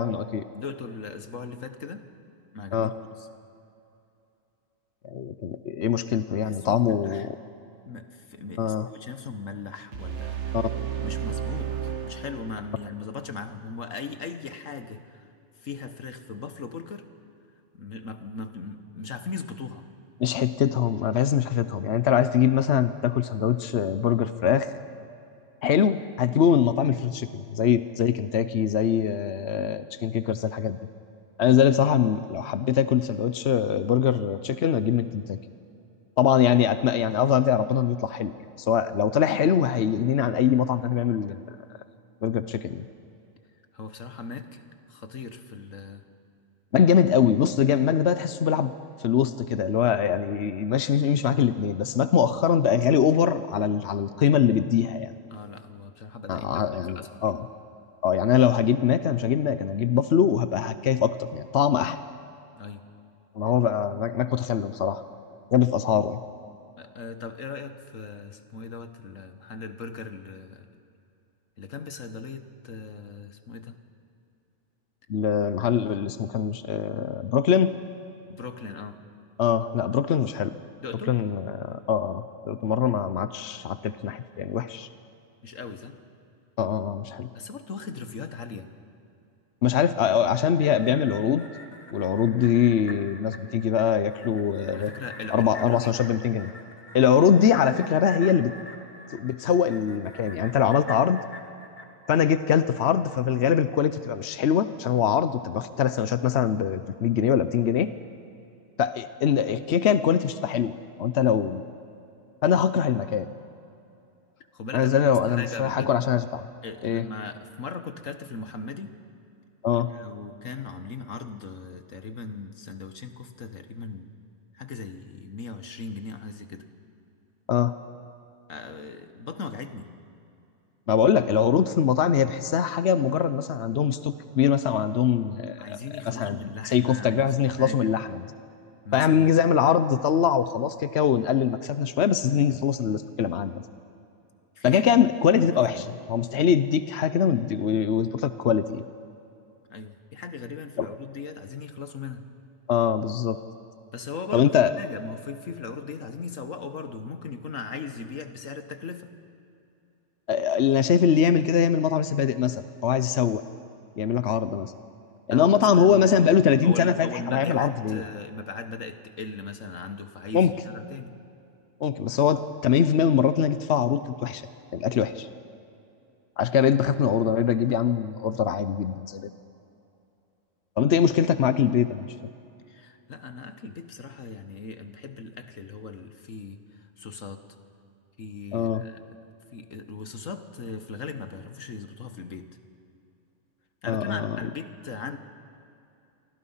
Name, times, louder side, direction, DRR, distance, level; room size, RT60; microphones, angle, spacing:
voice 1, 0.0-0.4 2.7-2.9 5.0-7.3 8.6-8.9 10.5-10.6 20.2-24.7 25.6-30.8 31.4-35.4 36.2-38.3 38.7-41.4 42.2-42.9 46.7-48.7 49.0-55.1 56.3-57.4 58.0-62.0 63.4-65.0 65.5-66.2 75.1-77.8 79.4-80.5 81.1-84.9 86.6-87.3 89.6-91.4 91.9-94.9 95.3-96.5 96.9-98.5 99.1-101.2 102.1-107.9 108.8-111.7 112.4-113.3 114.7-116.5 116.8-117.1 119.6-119.9 127.5-127.7 130.9-135.8 136.0-138.3 138.9-143.6 144.6-148.8 150.8-150.9 152.7-153.4 154.3-154.7 160.3-163.4 164.0-164.7 165.3-168.0 170.3-170.5 171.8-174.4 174.7-175.3 176.4-179.3 180.8-182.1 188.5-188.8 193.9-194.4, left 8 dB, 60° left, 13 dB, 1.0 m, -23 dB
voice 2, 0.5-2.0 2.5-2.9 3.2-3.3 6.4-7.3 7.9-10.6 11.0-15.3 15.6-17.1 17.7-19.9 31.5-31.6 43.7-44.6 44.9-46.0 55.3-57.3 62.6-62.8 66.8-70.7 71.6-73.8 78.3-79.0 80.8-81.2 85.4-86.0 87.3-88.7 94.7-95.9 111.2-111.4 114.5-114.9 115.3-115.9 116.6-118.9 119.9-124.1 124.5-126.6 128.5-129.9 135.6-137.9 138.9-139.3 144.6-145.0 145.3-146.0 149.7-152.2 153.9-159.1 165.3-166.3 166.6-171.1 182.7-187.4 188.2-189.2 189.5-192.5 193.8-195.2, left 5 dB, 85° left, 9 dB, 1.7 m, -38 dB
sound 1, 9.9-13.0, right 9 dB, 65° right, 1.6 m, -32 dB
sound 2, 90.2-102.7 103.1-103.2, left 2 dB, 40° left, 2.0 m, -45 dB
29.0 x 24.0 x 5.7 m, 2.7 s
omnidirectional pair, 1.3 m